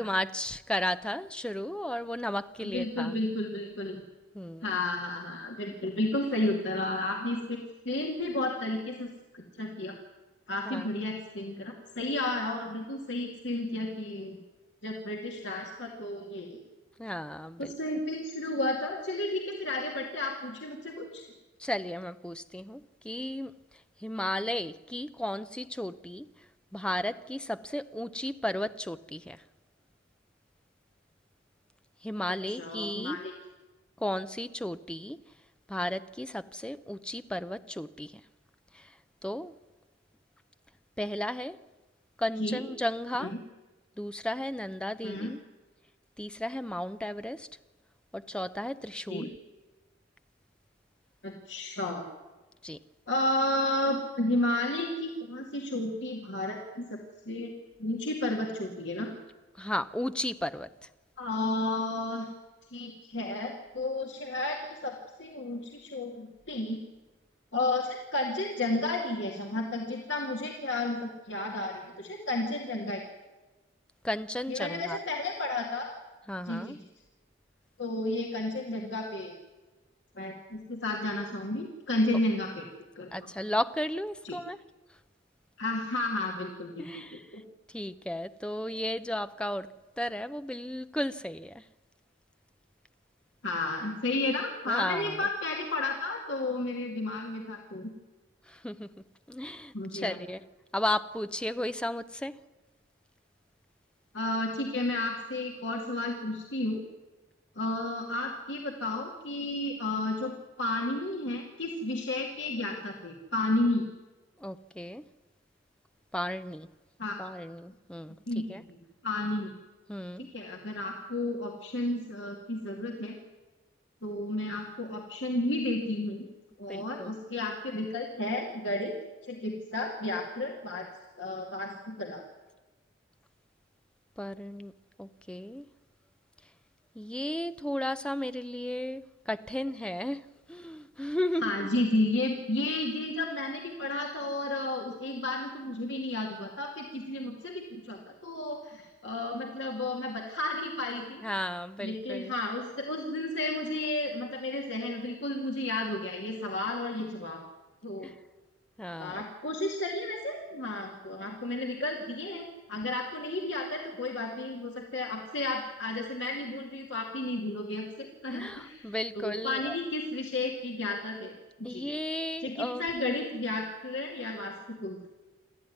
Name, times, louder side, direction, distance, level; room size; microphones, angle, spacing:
voice 1, 0.0-3.2 4.3-4.6 10.7-10.9 17.0-17.7 21.6-23.5 24.0-26.3 26.7-29.4 32.0-33.2 34.0-35.2 35.7-38.1 38.7-38.9 39.2-39.5 41.0-41.6 42.2-43.3 44.0-45.4 46.2-47.5 48.1-49.3 52.6-52.8 59.6-60.7 74.0-75.0 76.3-76.8 83.1-84.6 86.8-87.2 87.7-89.7 90.0-91.6 94.7-95.2 98.5-98.9 99.3-100.4 100.7-102.3 114.4-115.0 116.1-116.7 117.2-118.2 118.5-118.6 119.9-120.3 126.7-127.1 134.2-134.7 135.0-135.7 137.0-140.2 140.5-141.7 151.2-152.3 158.0-158.1 158.8-159.2 168.3-169.8 171.6-172.8, left 1 dB, 5° left, 0.6 m, -34 dB
voice 2, 2.6-4.0 4.6-9.1 9.3-10.0 10.5-14.4 14.8-16.6 17.6-21.3 32.5-33.3 42.4-42.6 43.2-43.4 45.0-45.3 49.1-49.3 51.2-52.0 53.1-57.0 57.3-57.5 57.8-59.1 61.2-62.3 62.7-66.8 67.5-73.0 74.5-75.9 76.4-76.8 77.8-79.3 80.2-82.7 83.0-83.1 84.2-84.4 85.6-87.4 93.4-97.9 99.7-100.2 104.1-106.8 107.6-110.3 110.6-113.8 117.0-117.2 118.3-118.8 119.0-119.5 120.3-123.1 124.0-126.2 126.6-128.9 129.3-130.9 131.2-132.2 141.4-151.2 151.8-157.4 157.8-158.1 159.0-171.3 171.7-171.9 172.4-175.1, left 2 dB, 75° left, 2.4 m, -32 dB
26.0 x 14.0 x 9.5 m
head